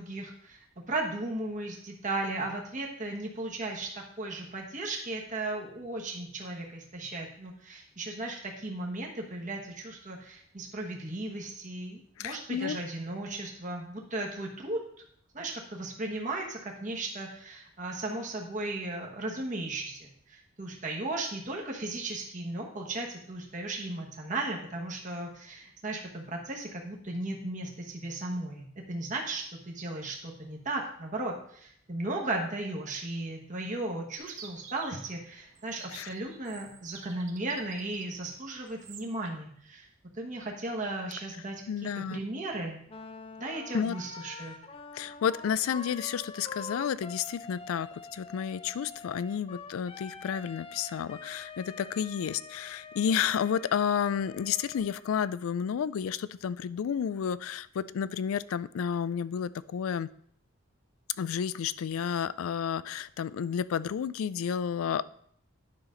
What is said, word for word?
других, продумываешь детали, а в ответ э, не получаешь такой же поддержки, это очень человека истощает. Ну, еще, знаешь, в такие моменты появляется чувство несправедливости, может быть, даже Ну, одиночества, будто твой труд, знаешь, как-то воспринимается как нечто а, само собой э, разумеющееся. Ты устаешь не только физически, но, получается, ты устаешь и эмоционально, потому что, знаешь, в этом процессе как будто нет места тебе самой. Это не значит, что ты делаешь что-то не так, наоборот, ты много отдаешь, и твое чувство усталости, знаешь, абсолютно закономерно и заслуживает внимания. Вот ты мне хотела сейчас дать какие-то да. примеры, да, я тебя Вот выслушаю. Вот на самом деле все, что ты сказала, это действительно так. Вот эти вот мои чувства, они вот э, ты их правильно описала. Это так и есть. И вот ам, действительно я вкладываю много, я что-то там придумываю. Вот, например, там а, у меня было такое в жизни, что я а, там для подруги делала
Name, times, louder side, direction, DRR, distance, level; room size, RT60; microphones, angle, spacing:
voice 1, 0.0-14.8 15.3-39.9 40.2-42.8 43.4-44.6, right 2 dB, 40° right, 0 dB, 1.2 m, -36 dB
voice 2, 12.2-12.8 35.9-36.1 41.7-42.2 43.7-44.0 44.9-60.1 61.2-65.0, left 8 dB, 80° left, 18 dB, 0.3 m, -31 dB
Chirp tweet, 34.1-39.3, right 7 dB, 65° right, 1.1 m, -50 dB
Wind instrument woodwind instrument, 42.9-55.4, left 4 dB, 30° left, 0.5 m, -46 dB
9.7 x 5.8 x 3.8 m, 0.65 s
head